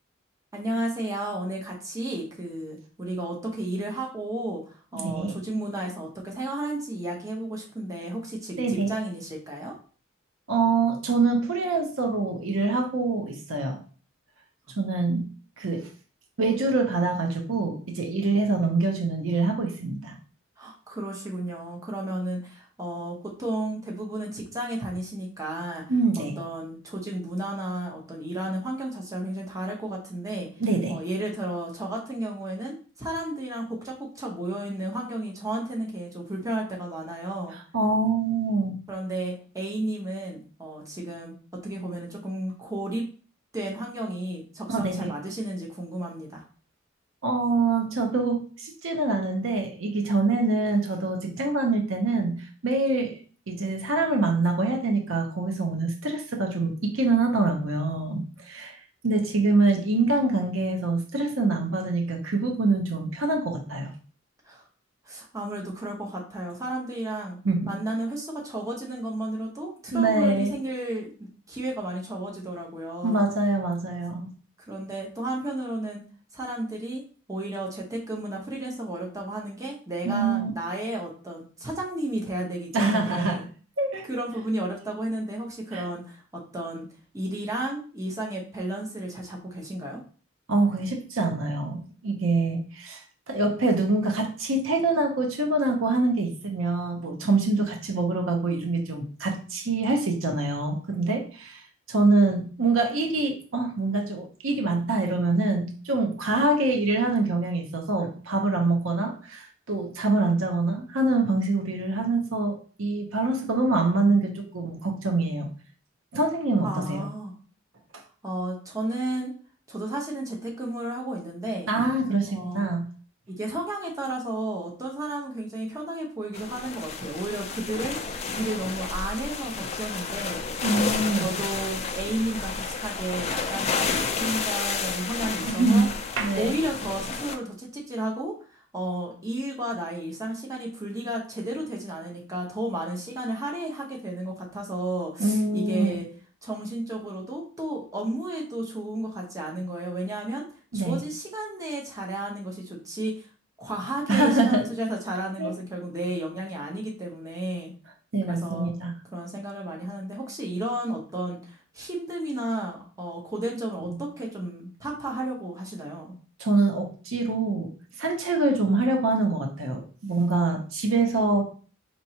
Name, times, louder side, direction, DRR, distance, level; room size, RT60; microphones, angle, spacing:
voice 1, 0.5-9.7 20.6-25.8 26.4-30.5 30.9-37.6 38.9-43.1 43.5-46.4 64.4-64.6 65.0-67.4 67.7-73.2 74.7-76.0 76.3-77.0 77.3-83.5 84.1-86.9 87.1-90.0 116.6-117.3 118.2-119.3 119.7-121.7 122.2-122.7 123.3-135.9 136.4-146.1 146.4-150.5 150.7-153.3 153.6-157.7 158.3-158.7 159.1-166.1, right 1 dB, 15° right, -1 dB, 0.9 m, -33 dB
voice 2, 4.9-5.4 8.6-8.9 10.5-13.8 14.8-15.3 15.6-15.9 16.4-20.1 25.9-26.4 30.6-31.0 37.7-38.8 44.7-45.1 47.2-52.4 52.6-53.2 53.5-58.8 59.0-63.9 67.4-67.7 69.9-70.5 73.0-74.3 80.0-80.5 82.7-83.4 83.8-84.1 85.7-85.8 90.5-93.0 93.3-101.6 101.9-115.5 116.1-117.1 117.9-118.0 121.7-122.9 130.6-131.3 135.4-135.9 136.2-136.6 145.2-146.0 150.7-151.0 154.1-154.7 155.4-155.5 158.1-158.9 163.8-164.0 166.4-167.7 168.0-171.5, right 3 dB, 85° right, 3 dB, 0.8 m, -25 dB
sound 1, 126.3-137.4, left 5 dB, 35° left, 0.4 m, -31 dB
4.5 x 2.9 x 2.8 m, 0.39 s
head